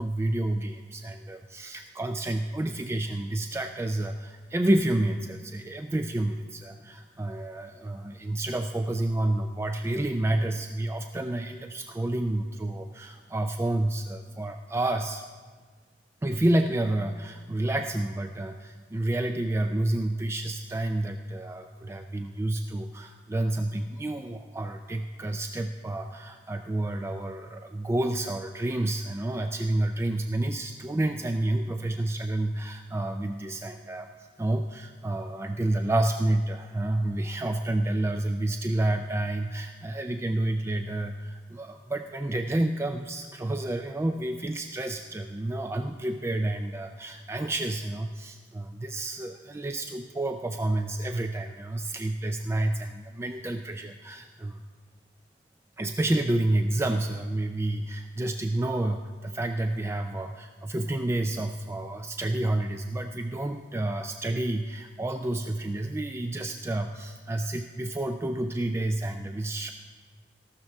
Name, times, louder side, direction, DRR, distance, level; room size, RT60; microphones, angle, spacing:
voice 1, 0.0-15.2 16.2-34.1 34.4-54.6 55.8-69.7, right 1 dB, 15° right, 6 dB, 0.3 m, -29 dB
14.0 x 12.5 x 3.5 m, 1.5 s
head